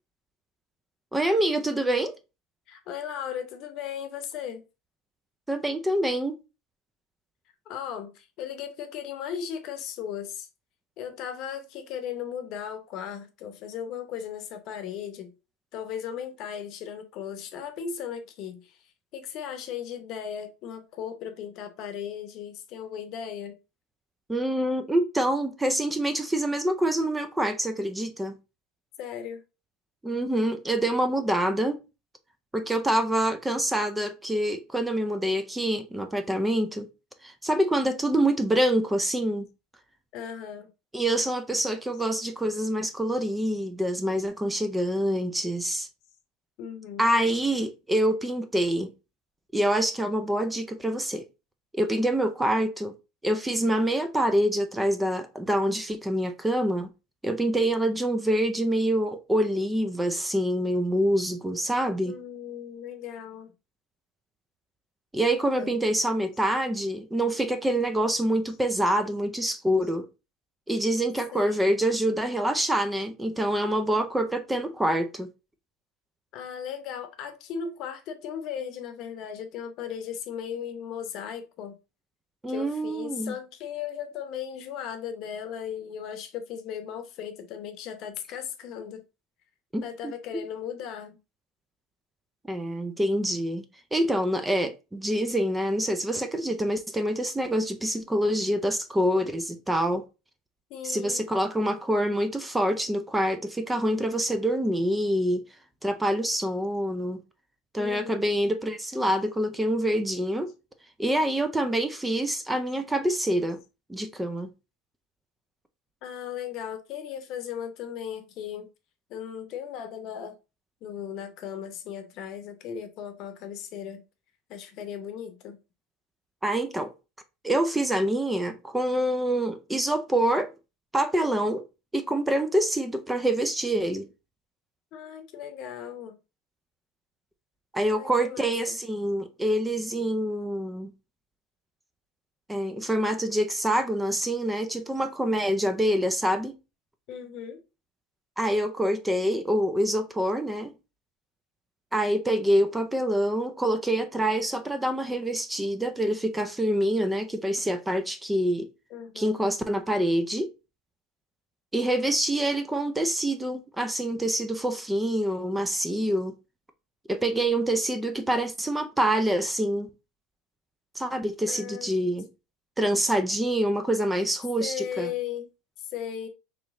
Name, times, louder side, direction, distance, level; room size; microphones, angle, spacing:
voice 1, 1.1-2.2 5.5-6.4 24.3-28.4 30.0-31.8 32.5-36.9 37.2-39.5 40.9-45.9 47.0-48.9 49.5-51.2 51.8-52.9 53.2-56.9 57.2-62.1 65.1-70.1 70.7-75.3 82.4-83.3 89.7-90.4 92.5-93.6 93.9-100.0 100.8-105.4 105.8-107.2 107.7-110.5 111.0-113.6 113.9-114.5 126.4-126.9 127.4-130.5 130.9-131.6 131.9-134.1 137.7-140.9 142.5-146.5 148.4-150.7 151.9-158.7 159.2-160.5 161.7-166.3 167.1-169.9 171.0-172.3 172.8-175.1, right 1 dB, 10° right, 0.5 m, -26 dB
voice 2, 2.7-4.6 7.7-10.5 11.0-15.3 15.7-18.8 19.1-23.6 29.0-29.4 40.1-40.7 46.6-47.1 62.0-63.5 65.6-65.8 71.3-71.8 76.3-81.8 82.5-89.0 89.8-91.2 100.7-101.2 107.8-108.3 116.0-118.7 119.1-120.4 120.8-124.0 124.5-125.6 134.9-136.1 137.9-138.8 147.1-147.6 158.9-159.4 171.5-172.0 174.6-175.5 175.8-176.3, left 8 dB, 55° left, 0.8 m, -37 dB
3.1 x 3.0 x 3.5 m
supercardioid pair, 105°, 0 cm